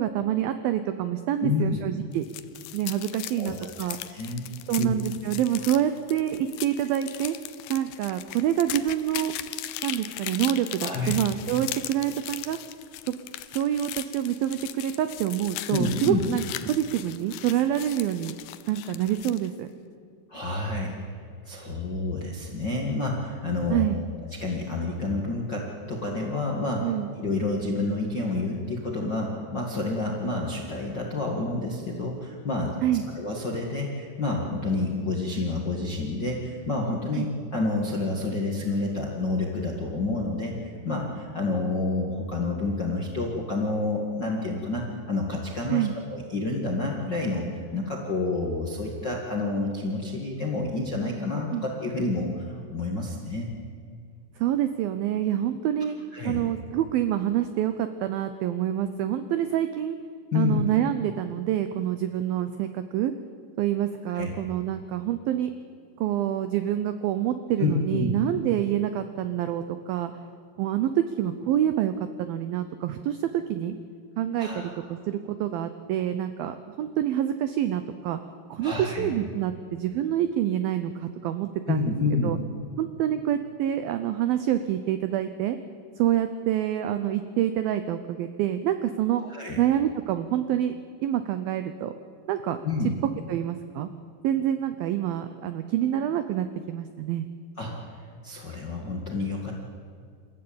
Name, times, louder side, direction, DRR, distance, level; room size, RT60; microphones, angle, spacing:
voice 1, 0.0-2.2 2.7-4.0 4.7-7.4 7.7-9.3 9.8-12.6 13.1-13.2 13.5-18.4 18.7-19.7 23.7-24.0 26.8-27.1 32.8-33.0 37.1-37.3 45.7-45.9 51.5-51.7 54.4-56.0 56.2-60.0 60.4-63.1 63.6-65.5 66.0-70.1 70.6-71.9 72.2-73.8 74.2-78.2 78.5-81.8 82.2-82.4 82.8-85.6 86.0-89.2 89.6-90.7 91.0-91.9 92.3-92.6 93.3-93.9 94.2-97.3, right 11 dB, 90° right, 10 dB, 2.0 m, -27 dB
voice 2, 1.4-1.8 3.4-4.5 4.8-4.9 10.8-11.2 15.7-16.2 20.3-21.0 21.4-24.0 24.4-32.8 33.1-53.5 56.1-56.4 60.3-60.6 64.1-64.3 67.6-68.1 74.4-74.8 78.6-79.1 81.7-82.4 89.2-89.6 92.6-92.9 97.6-97.7 98.2-99.5, left 3 dB, 50° left, -1 dB, 1.3 m, -29 dB
sound 1, 2.1-19.5, left 14 dB, 80° left, 2.4 m, -38 dB
27.5 x 14.5 x 8.8 m, 2.3 s
omnidirectional pair, 5.2 m